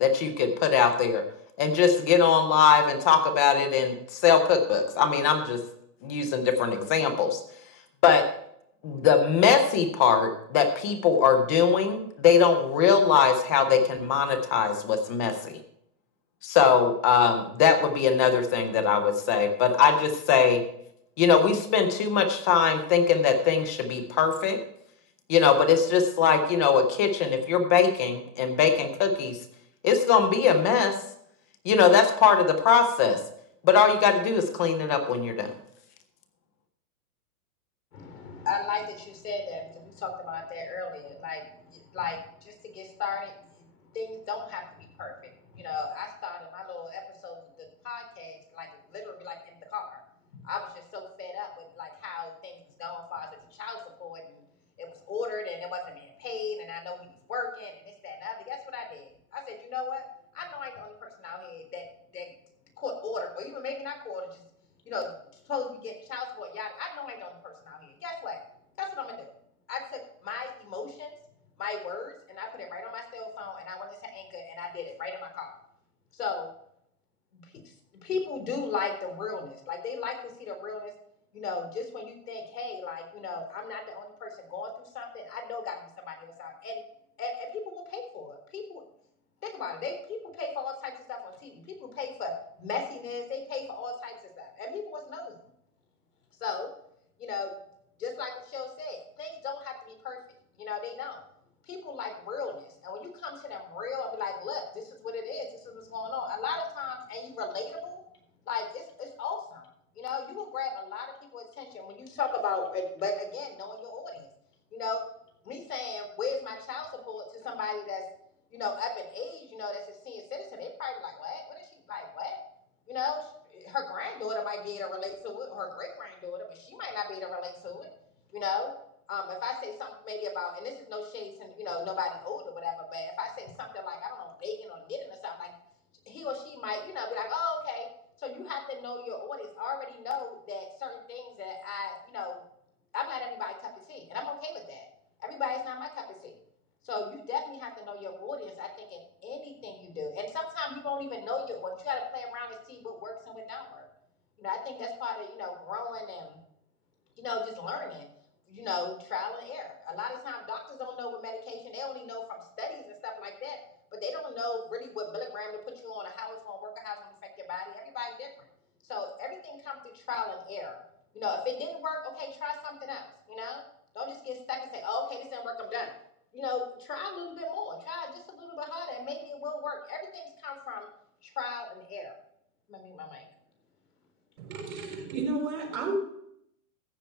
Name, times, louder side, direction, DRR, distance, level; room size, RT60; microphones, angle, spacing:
voice 1, 0.0-1.2 1.6-5.6 6.0-7.4 8.0-8.2 8.8-15.5 16.4-20.6 21.2-24.6 25.3-29.4 29.8-30.9 31.6-33.2 33.6-35.5, left 7 dB, 10° left, 9 dB, 0.4 m, -21 dB
voice 2, 37.9-50.0 50.3-54.4 54.8-60.0 60.3-61.8 62.1-62.3 62.8-64.4 64.9-65.2 65.5-68.4 68.8-69.3 69.7-71.1 71.6-75.6 76.1-76.5 77.3-77.7 78.0-80.9 81.3-86.8 87.2-88.8 89.4-92.3 92.6-95.4 96.4-96.7 97.2-97.5 98.0-100.2 100.6-101.2 101.7-108.0 108.5-109.7 110.0-114.3 114.7-115.0 115.4-118.0 118.5-122.4 122.9-127.9 128.3-128.7 129.1-135.5 136.1-137.9 138.2-142.4 142.9-143.5 143.9-144.9 145.2-146.3 146.8-153.9 154.4-156.4 157.2-158.1 158.5-163.6 164.0-167.1 167.5-168.5 168.8-170.8 171.1-173.6 173.9-175.9 176.3-180.9 181.2-182.1 182.7-183.2, left 5 dB, 80° left, 5 dB, 4.1 m, -36 dB
voice 3, 184.4-186.0, right 3 dB, 70° right, 1 dB, 5.7 m, -32 dB
14.5 x 9.0 x 4.3 m, 0.71 s
hypercardioid pair, 155°, 45 cm